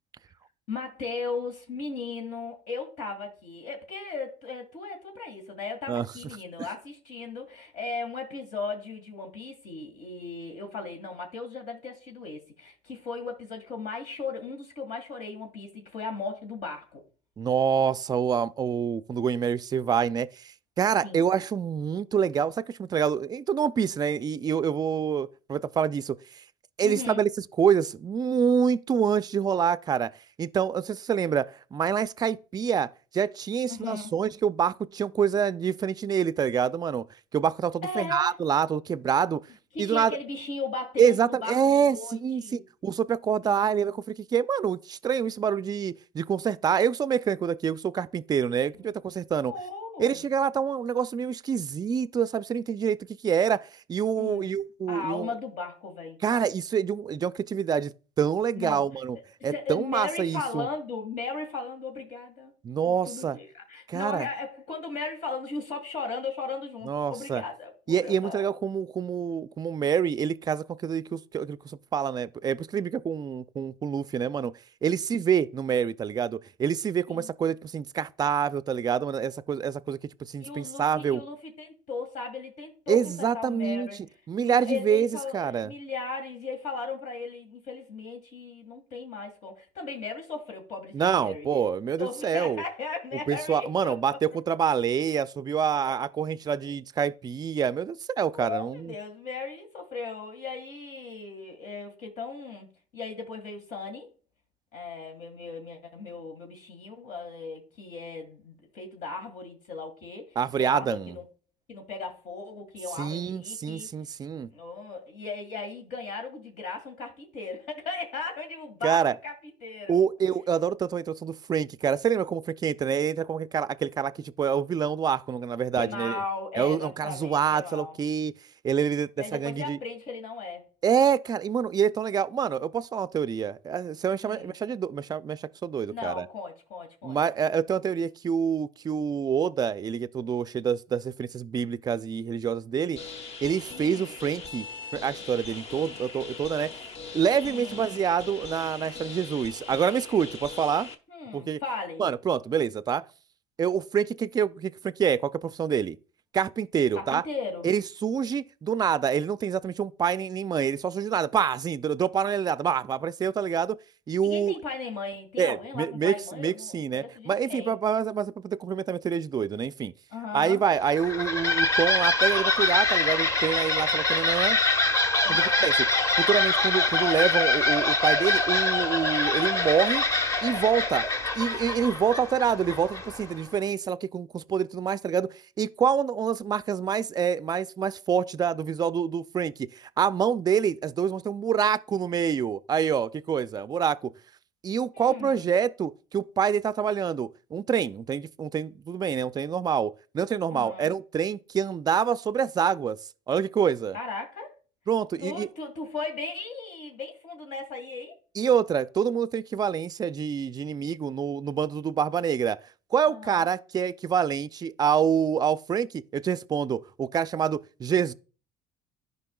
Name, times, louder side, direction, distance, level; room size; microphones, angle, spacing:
voice 1, 0.7-17.0 21.0-21.2 26.8-27.2 33.7-34.1 37.8-38.4 39.7-41.6 41.9-42.6 43.4-43.6 49.5-50.2 54.2-54.5 54.9-56.2 58.6-58.8 59.5-62.5 62.8-68.4 77.1-77.3 80.4-84.0 84.4-91.5 92.0-94.2 95.7-96.0 98.3-102.7 102.9-104.1 104.7-111.2 111.7-113.9 114.5-120.0 125.8-128.0 129.2-130.7 134.2-134.5 135.9-137.2 143.7-144.1 147.4-147.8 151.1-152.0 157.0-157.7 164.2-167.7 170.1-170.6 175.2-175.7 194.9-195.5 200.5-200.9 203.9-204.5 205.2-208.2 213.1-213.5, left 4 dB, 70° left, 1.8 m, -37 dB
voice 2, 17.4-26.4 26.8-30.1 30.4-37.0 37.3-39.4 39.8-40.1 41.0-49.5 50.0-53.0 53.2-55.3 56.2-57.9 58.2-59.2 59.4-60.7 62.6-63.4 63.9-64.3 66.9-67.4 67.9-74.5 74.8-81.2 82.9-83.9 84.3-85.7 90.9-92.6 93.3-98.9 110.4-111.2 113.0-114.5 118.8-119.1 119.9-126.2 126.5-128.3 128.6-129.8 130.8-136.3 137.0-143.0 143.4-144.7 144.9-146.7 147.1-150.9 151.3-151.6 152.0-153.0 153.6-156.0 156.3-157.2 157.6-163.8 164.1-164.5 165.4-169.9 170.3-174.6 175.3-175.9 176.2-180.0 180.4-181.1 181.3-194.1 194.6-203.0 203.3-204.0 204.9-205.5 208.4-212.6 212.9-218.1, right 7 dB, 30° right, 0.4 m, -26 dB
sound 1, 143.0-151.0, left 4 dB, 45° left, 1.1 m, -41 dB
sound 2, 170.8-183.3, left 2 dB, 20° left, 0.9 m, -24 dB
13.5 x 5.3 x 2.3 m
cardioid pair, 100°, 14 cm